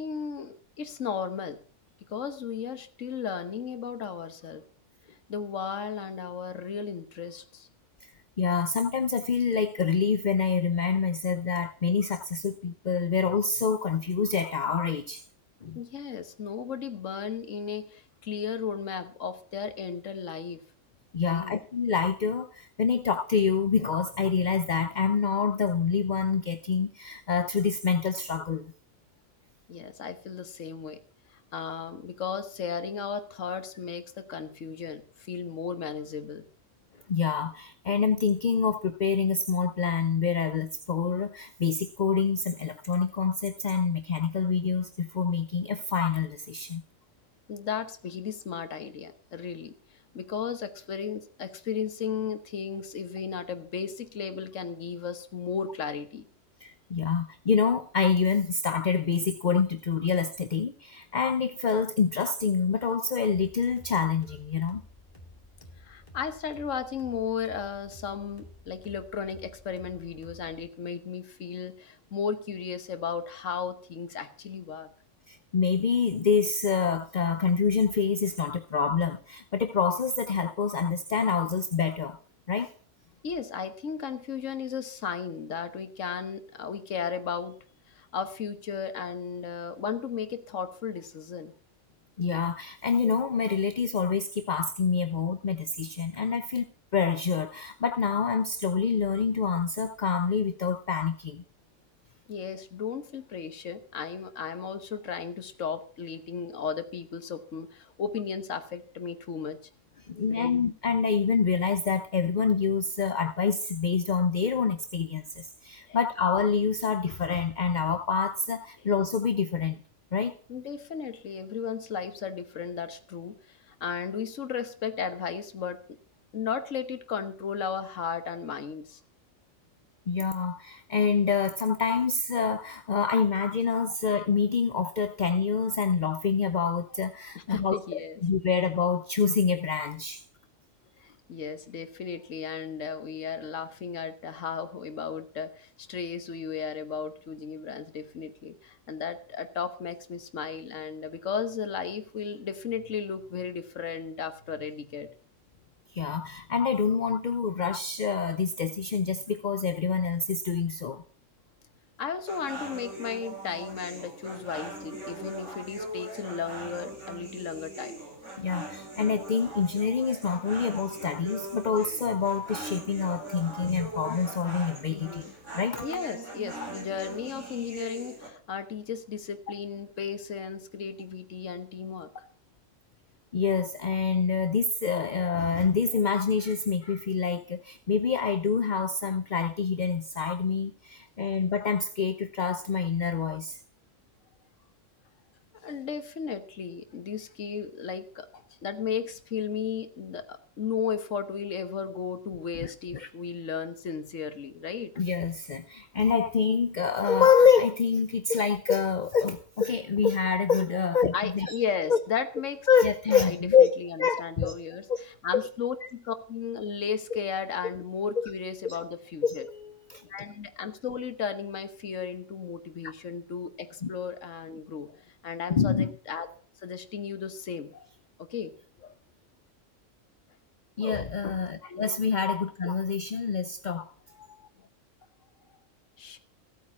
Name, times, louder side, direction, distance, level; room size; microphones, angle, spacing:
voice 1, 0.0-1.6 2.1-4.6 5.3-7.7 15.7-20.6 21.3-21.6 29.7-31.0 31.3-36.4 47.5-49.7 50.1-56.3 65.8-74.9 83.2-87.6 87.9-91.5 102.3-109.6 110.3-110.6 115.8-116.0 120.5-125.8 126.3-129.0 137.3-138.2 141.0-155.1 162.0-168.0 174.9-175.3 175.8-182.3 195.6-204.9 211.1-212.7 213.2-219.5 220.1-224.9 225.2-226.3 226.6-227.7 228.3-228.5 231.7-231.9 236.0-236.2, left 7 dB, 70° left, 1.5 m, -35 dB
voice 2, 8.4-15.2 15.6-15.8 21.1-28.7 37.1-46.8 56.6-64.8 75.3-82.2 82.5-82.7 92.2-96.6 96.9-101.4 110.0-119.8 120.1-120.4 130.1-140.2 155.9-161.0 168.4-175.2 175.5-175.8 183.3-193.6 202.6-203.1 205.0-211.6 211.9-212.0 212.7-213.7 214.0-214.5 214.9-215.0 215.3-215.4 217.1-217.2 218.2-218.3 218.6-218.8 219.2-220.1 223.8-223.9 225.5-225.9 230.8-233.9, left 6 dB, 45° left, 0.7 m, -26 dB
sound 1, 63.3-70.7, left 1 dB, 25° left, 2.8 m, -52 dB
sound 2, 162.3-178.3, right 1 dB, 65° right, 5.6 m, -41 dB
15.5 x 8.8 x 5.9 m
omnidirectional pair, 1.4 m